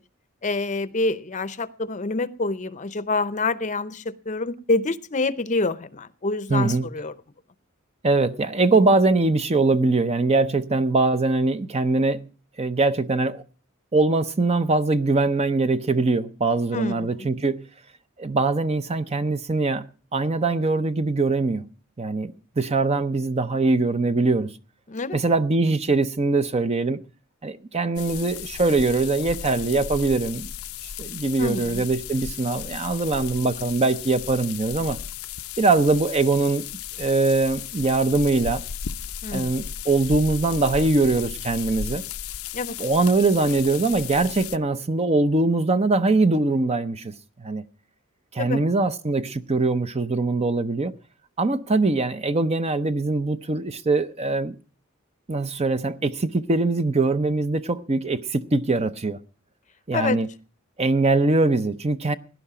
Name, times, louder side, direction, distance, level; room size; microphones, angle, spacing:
voice 1, 0.4-7.1 16.7-17.1 24.9-25.2 31.4-31.8 39.2-39.5 42.5-42.7 48.4-48.6 59.9-60.2, left 3 dB, 35° left, 0.7 m, -26 dB
voice 2, 6.5-6.9 8.0-12.3 12.6-13.4 13.9-17.7 18.2-19.9 20.1-21.7 22.0-24.5 25.1-27.0 27.4-30.5 30.8-35.0 35.6-36.7 37.0-38.6 39.3-42.0 42.8-47.1 47.4-47.6 48.3-50.9 51.4-54.5 55.3-59.2 59.9-60.3 60.8-62.2, right 3 dB, 30° right, 0.6 m, -22 dB
sound 1, 28.0-44.6, left 8 dB, 85° left, 0.6 m, -35 dB
17.5 x 11.0 x 4.9 m
head